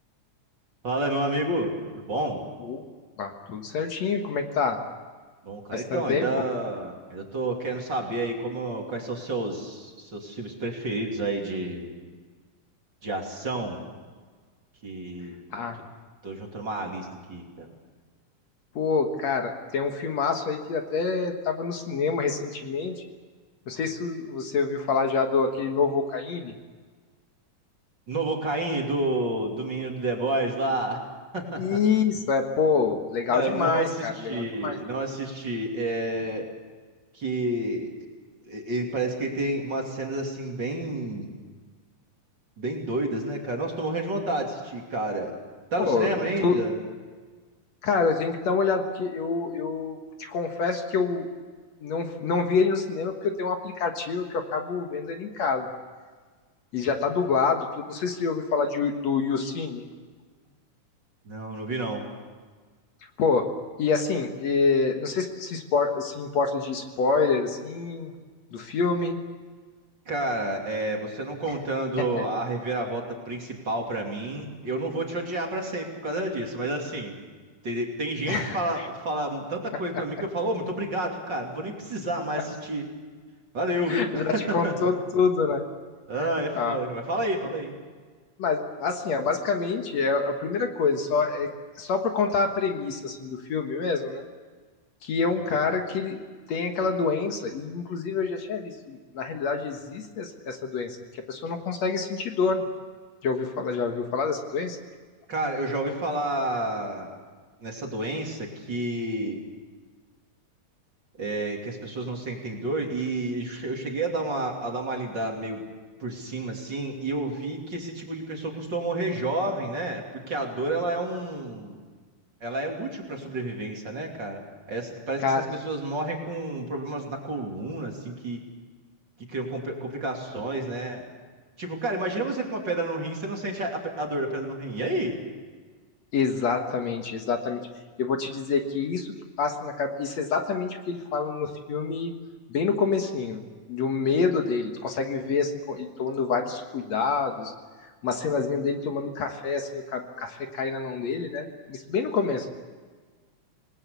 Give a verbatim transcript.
Fala, meu amigo, tudo bom? Opa, tudo certinho, como é que tá? Bom, cara, Faz então, tanto tempo? ainda, ainda tô querendo saber aí como, quais são os seus, seus filmes preferidos aí de, de ação, que, que Ah, tô juntando uma lista aqui, cara. pô, cara, tem um filmaço aí que até tava no cinema recentemente. Não sei se você ouviu falar já do aquele novo Caine. Novocaine do, do menino do The Boys lá. Isso, é, pô, legal Cara, não demais, cara, legal demais. assisti, não assisti. É, que ele parece que ele tem umas cenas assim bem, bem doidas, né, cara? Nossa, tô morrendo de vontade de assistir, cara. Tá no cinema Pô, tu, ainda? cara, eu tenho que dar uma olhada, porque eu, eu te confesso que eu não, não vi ele no cinema porque eu tenho um aplicativo que eu acabo vendo ele em casa. E já tá dublado, tudo. Não sei se você ouviu falar de, do YouCine. Não, não vi não. Pô, e assim, eh, não sei se se importa, se importa de spoiler, assim, do filme. Cara, é, você não contando a reviravolta principal pra mim, eu não vou te odiar pra sempre por causa disso. Mas assim, tem, tem gente que fala, fala tanta coisa pra mim que eu falo, "Ô, muito obrigado, cara. Não vou nem precisar mais assistir. Valeu, viu?" Já te contou tudo, né? Ah, é foda. Mas Ah, fala aí, fala aí. mas, assim, ó, basicamente, é a primeira coisa, só, é só pra contar a premissa, assim, do filme mesmo, né? Que é um cara que ele tem aquela doença, e inclusive eu já tinha visto, na realidade existe essa essa doença, que a pessoa não consegue sentir dor. Já ouviu falar, já ouviu falar dessa doença? Cara, eu já ouvi falar nessa doença que, é, que as pessoas não sentem dor e eu cheguei a dar uma, a dar uma lida meio por cima assim e eu vi que esse tipo de pessoa costuma morrer jovem, né? Porque a dor ela é um, ela é útil para sobrevivência, né, cara? Essa- parece que essas Cara, pessoas morrem com problemas na coluna, assim, que, que criam compli- complicações, né? Tipo, cara, imagina você com uma pedra no rim, você não sente a, a dor da pedra no rim. E aí? exatamente, exatamente. Eu vou te dizer que isso que passa na cabeça, isso é exatamente o que ele fala no filme, bem no comecinho, do medo dele. Tu consegue ver assim, com- ele tomando vários cuidados, uma cenazinha dele tomando café, assim, o ca- café cai na mão dele, né? Isso bem no começo.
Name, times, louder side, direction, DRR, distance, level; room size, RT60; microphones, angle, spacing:
voice 1, 0.8-2.4 5.4-11.9 13.0-13.8 14.8-15.3 16.2-17.7 28.1-31.0 31.3-31.8 33.3-36.5 37.1-37.9 38.5-41.3 42.6-45.3 45.7-46.8 61.2-62.1 70.0-77.2 77.6-82.9 83.5-84.9 86.1-87.7 105.3-107.2 107.6-109.4 111.2-115.6 116.0-121.8 122.4-124.4 124.7-128.4 129.3-131.0 131.6-135.2, right 1 dB, 35° right, 1 dB, 3.2 m, -30 dB
voice 2, 3.2-4.8 5.7-6.3 15.5-15.8 18.8-23.0 23.7-26.5 31.6-34.8 45.8-46.1 46.4-46.7 47.8-51.3 51.8-55.7 56.7-59.8 63.2-68.1 68.5-69.2 71.5-71.6 72.0-72.3 78.3-78.9 79.7-80.0 83.9-85.7 86.5-86.8 88.4-91.5 91.8-94.2 95.0-96.2 96.5-101.0 101.3-102.7 103.2-104.8 125.2-125.4 136.1-137.6 138.0-142.1 142.5-147.5 147.8-152.6, left 5 dB, 60° left, 5 dB, 2.5 m, -27 dB
27.0 x 19.5 x 8.2 m, 1.5 s
omnidirectional pair, 3.6 m